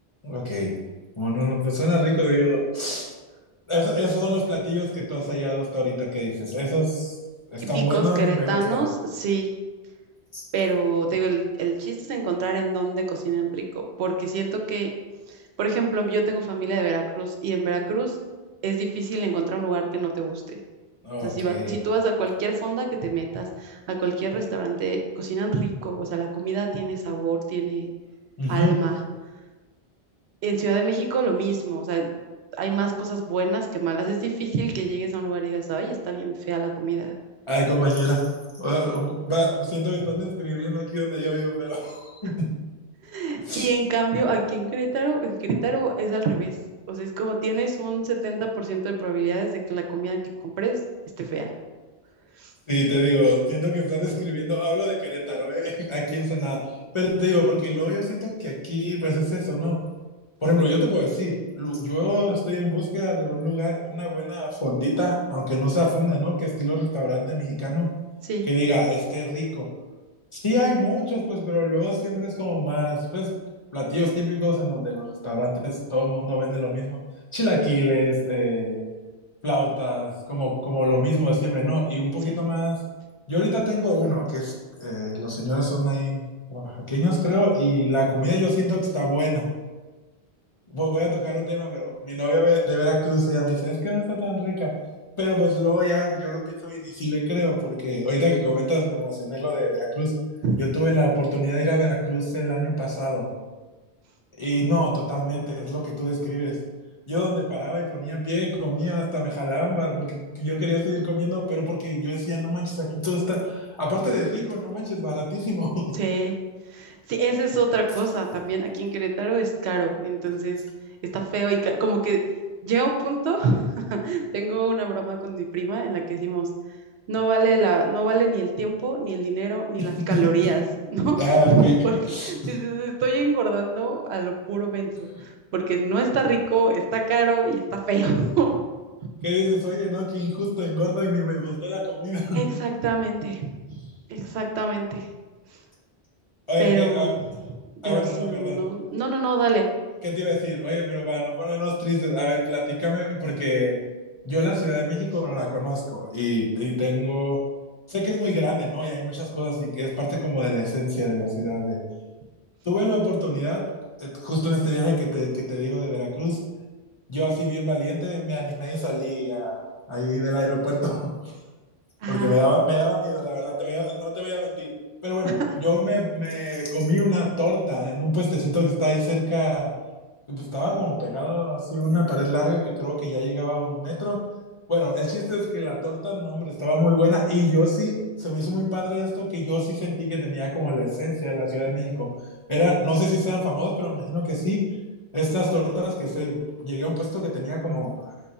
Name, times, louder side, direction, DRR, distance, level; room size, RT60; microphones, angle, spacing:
voice 1, 0.2-0.7 1.2-3.1 3.7-7.1 7.5-8.8 10.3-10.4 21.0-21.7 28.4-28.7 37.5-38.2 38.6-42.5 43.5-43.7 52.7-56.6 56.9-59.8 60.4-67.9 68.5-69.7 70.3-73.3 73.7-77.0 77.3-78.8 79.4-82.8 83.3-86.2 86.5-89.4 90.7-94.7 95.2-100.1 100.6-103.3 104.4-106.6 107.1-115.9 130.1-130.2 131.1-131.7 132.1-132.3 135.1-135.2 139.2-142.4 146.5-147.1 147.8-148.6 150.0-153.8 154.2-157.4 157.9-161.8 162.6-163.6 164.0-166.4 167.1-169.6 169.9-171.3 172.1-174.7 175.0-179.7 180.3-184.2 184.7-187.9 188.2-192.1 192.5-194.6 195.1-197.9, left 1 dB, 35° left, -3 dB, 0.7 m, -25 dB
voice 2, 7.6-9.5 10.5-14.9 15.3-18.2 18.6-20.6 21.2-27.9 28.5-29.0 30.4-32.2 32.6-37.1 43.0-46.5 46.9-50.2 50.6-50.8 51.2-51.5 52.4-52.5 68.2-68.5 82.3-82.4 100.4-100.6 115.9-116.3 116.7-120.6 121.1-122.2 122.6-126.5 127.1-130.6 130.9-138.6 142.3-143.8 144.1-145.1 146.6-147.1 147.8-149.7 172.0-172.3 175.2-175.5, right 4 dB, 90° right, 3 dB, 0.9 m, -25 dB
4.7 x 2.3 x 4.0 m, 1.2 s
omnidirectional pair, 1.1 m